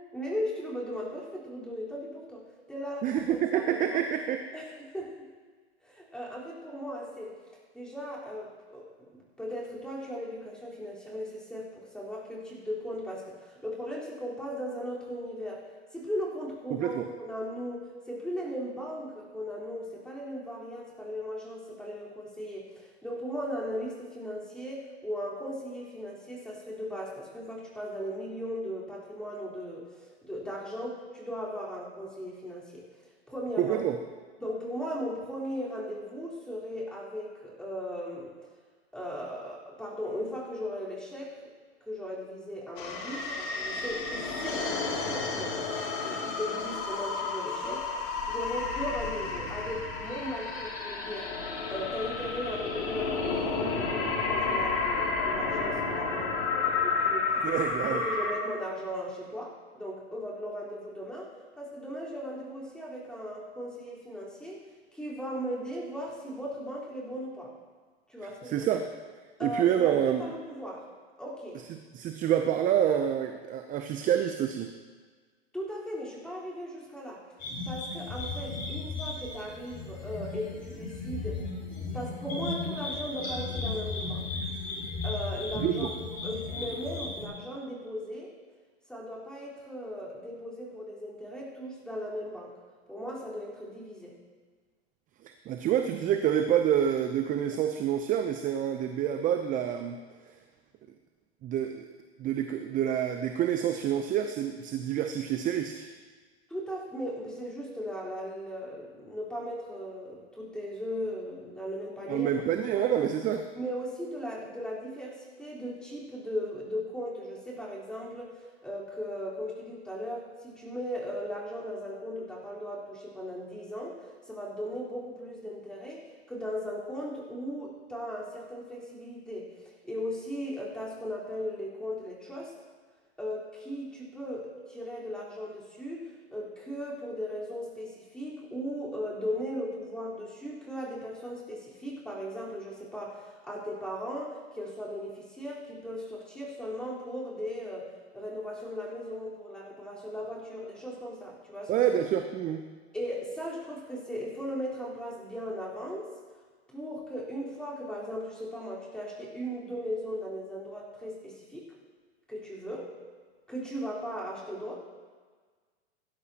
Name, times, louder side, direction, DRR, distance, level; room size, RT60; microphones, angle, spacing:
voice 1, 0.1-2.4 2.7-4.0 4.5-5.3 5.8-7.3 7.7-15.6 15.9-32.9 33.3-33.8 34.4-38.3 38.9-41.3 41.8-47.9 48.3-51.3 51.7-57.4 57.9-64.7 64.9-67.5 68.1-68.8 69.4-70.9 71.2-71.6 75.5-77.2 77.7-81.4 81.9-84.3 85.0-85.9 86.2-88.3 88.9-92.5 92.9-94.1 106.5-112.3 112.7-113.0 113.6-132.5 133.2-151.9 152.9-156.1 156.7-161.7 162.3-162.9 163.5-164.8, equal, ahead, -6 dB, 4.2 m, -37 dB
voice 2, 3.0-4.4 16.7-17.1 33.6-34.0 57.4-58.0 68.4-68.9 69.4-70.2 71.7-74.7 85.5-85.9 95.5-100.0 101.4-101.9 102.2-105.9 112.1-113.4 151.7-152.6, right 10 dB, 25° right, 6 dB, 0.7 m, -27 dB
sound 1, 42.8-58.3, left 4 dB, 50° left, 2.9 m, -31 dB
sound 2, 77.4-87.3, left 3 dB, 25° left, 3.9 m, -35 dB
18.0 x 12.0 x 3.0 m, 1.5 s
hypercardioid pair, 110°, 32 cm